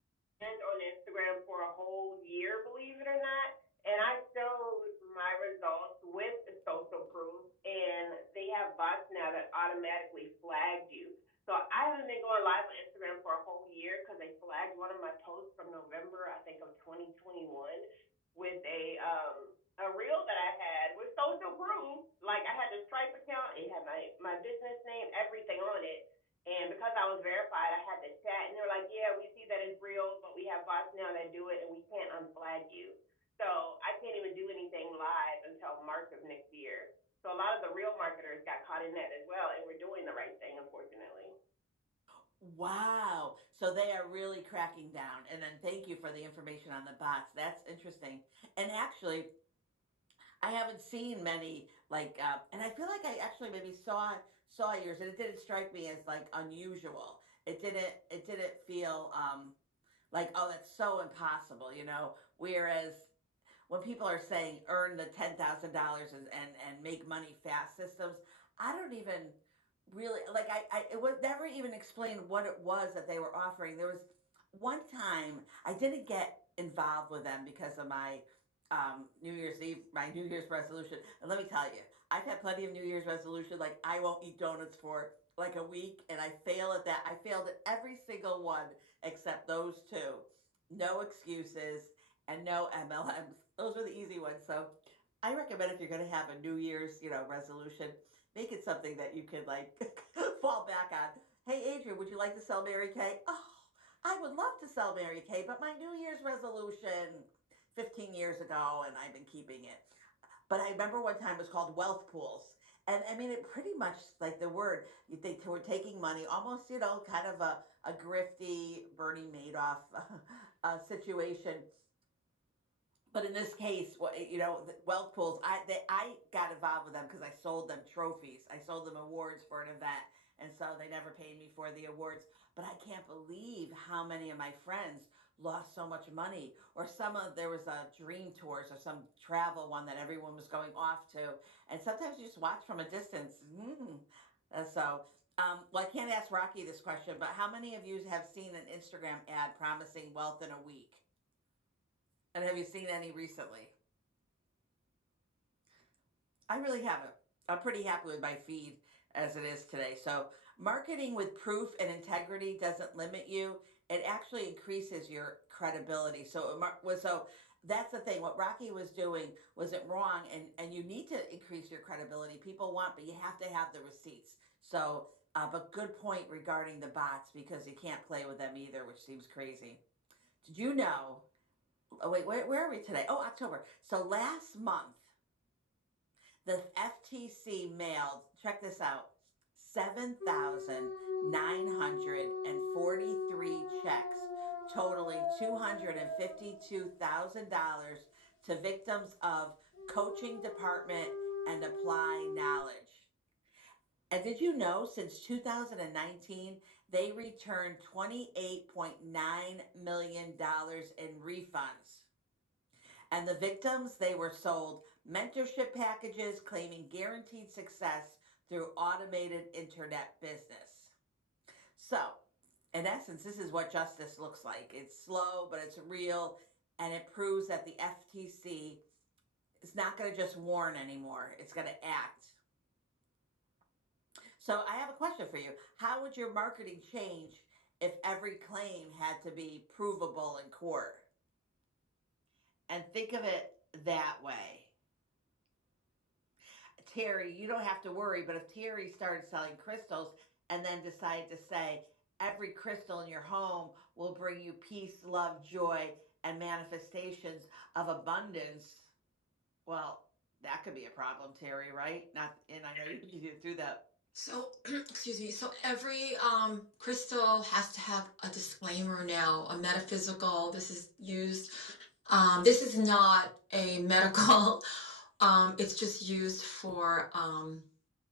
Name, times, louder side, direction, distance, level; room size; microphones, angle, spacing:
voice 1, 0.4-3.5 3.8-11.1 11.5-17.9 18.4-19.5 19.8-26.0 26.5-32.9 33.4-36.9 37.2-41.3, left 1 dB, 10° left, 1.1 m, -39 dB
voice 2, 42.1-49.3 50.2-54.2 54.5-57.2 57.5-59.5 60.1-63.0 63.5-69.3 69.9-74.0 74.6-76.3 76.6-78.2 78.7-81.9 82.1-85.1 85.4-90.2 90.7-91.8 92.3-95.0 95.2-97.9 98.4-101.1 101.5-107.2 107.8-117.6 117.8-121.6 123.1-130.0 130.4-132.2 132.6-145.0 145.4-150.8 152.3-153.7 156.5-157.1 157.5-163.6 163.9-169.3 169.6-174.2 174.6-175.0 175.3-179.8 180.4-181.2 181.9-184.9 186.2-189.0 189.7-190.9 191.2-199.5 199.9-201.1 201.5-203.0 203.5-203.7 204.1-212.0 212.8-218.1 218.5-220.7 221.5-222.1 222.7-226.3 226.8-228.8 229.6-232.3 234.1-237.4 237.8-241.0 242.7-243.5 243.7-244.7 246.4-250.1 250.5-251.8 252.2-255.9 256.2-258.9 259.7-260.0 260.4-263.8, right 3 dB, 30° right, 0.4 m, -40 dB
sound 1, 190.2-197.1 199.8-202.6, left 4 dB, 65° left, 0.7 m, -39 dB
voice 3, 264.2-271.8 272.1-277.6, left 2 dB, 30° left, 1.0 m, -31 dB
6.3 x 2.4 x 2.8 m
head